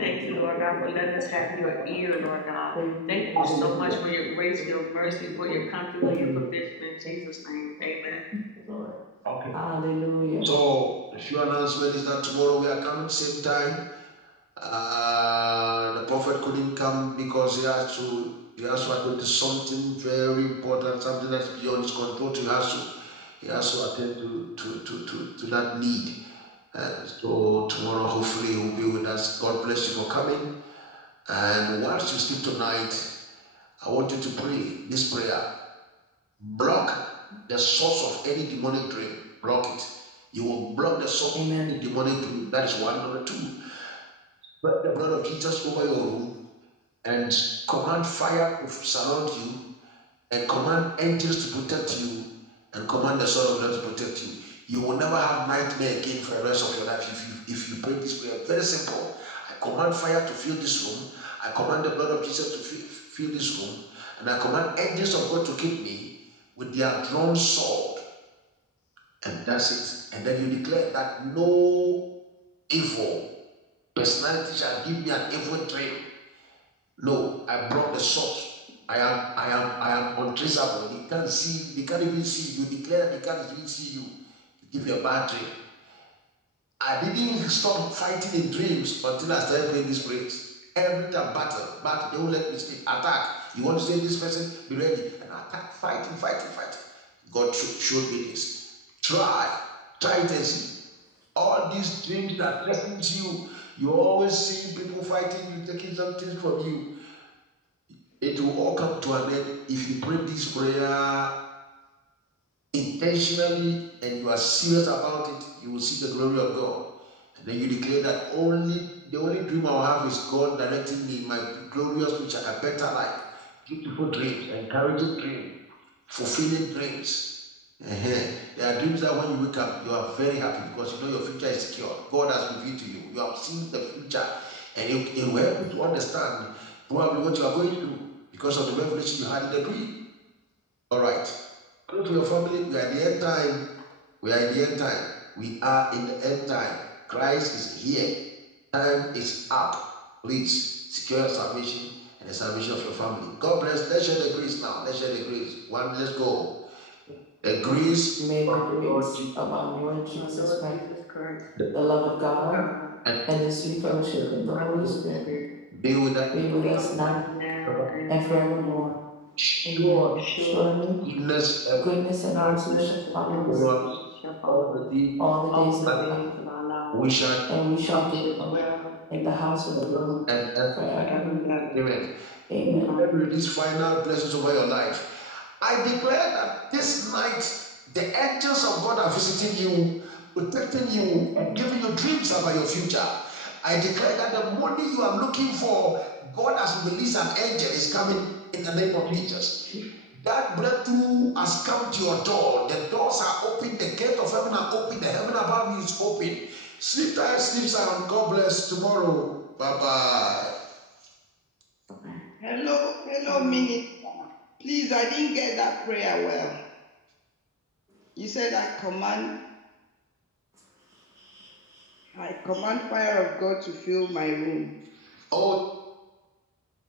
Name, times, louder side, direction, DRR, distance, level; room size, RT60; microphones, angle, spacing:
voice 1, 0.0-2.8 3.1-3.2 3.6-6.3 6.5-8.2 160.1-161.4 162.1-162.9 163.3-165.5 166.6-168.9 170.2-170.7 172.3-173.9 174.2-174.8 175.5-177.0 177.8-180.2 181.1-181.8 182.9-183.2 213.3-213.7, left 2 dB, 70° left, 2 dB, 0.6 m, -30 dB
voice 2, 1.4-1.7 3.4-3.9 6.0-6.5 9.2-9.6 10.4-13.8 14.6-33.1 33.8-35.4 36.4-37.0 37.5-39.2 39.4-39.9 40.3-41.3 41.8-44.0 44.6-46.3 47.0-47.4 47.7-49.6 50.3-52.3 52.7-66.1 66.6-68.0 69.2-71.9 72.7-73.2 74.0-76.0 77.0-78.4 78.9-84.1 84.7-85.5 86.8-90.4 90.8-96.8 97.3-98.5 99.0-99.5 100.0-100.7 101.4-107.2 108.2-111.3 112.7-116.8 117.4-125.5 126.1-127.2 127.8-138.0 138.4-139.9 140.9-141.3 141.9-143.6 144.2-145.0 145.4-146.8 147.1-148.1 148.7-149.7 150.2-150.6 150.9-151.9 152.2-156.9 157.4-158.1 158.5-158.6 158.9-159.3 163.0-163.2 164.8-164.9 165.7-166.3 167.6-167.8 169.4-170.1 171.0-171.8 173.5-174.0 174.5-175.1 175.9-176.0 176.9-177.4 178.4-178.5 179.7-180.0 180.3-180.7 181.7-182.3 182.7-187.5 187.9-198.3 198.5-199.5 199.8-199.9 200.2-209.3 209.6-210.5 225.3-225.5, right 2 dB, 60° right, 0 dB, 0.7 m, -26 dB
voice 3, 2.7-4.3 4.6-4.7 5.0-5.6 6.0-6.2 6.7-6.8 7.0-7.2 7.8-7.9 8.6-9.0 9.5-10.5 41.3-41.7 157.1-157.2 158.2-159.0 159.4-160.7 161.7-162.6 163.3-165.4 166.3-167.2 168.1-169.0 169.6-171.0 171.8-172.9 173.1-173.5 175.2-175.8 177.5-178.6 179.1-180.2 180.8-181.5 182.5-183.0 191.1-191.6 198.9-199.3 199.6-199.8 212.0-212.2 221.3-221.5 222.5-222.6, equal, 15° right, -3 dB, 0.6 m, -28 dB
voice 4, 212.4-214.3 214.6-216.6 218.2-219.4 222.1-224.7, left 2 dB, 25° left, 3 dB, 0.4 m, -27 dB
4.2 x 2.3 x 3.4 m, 1.1 s
head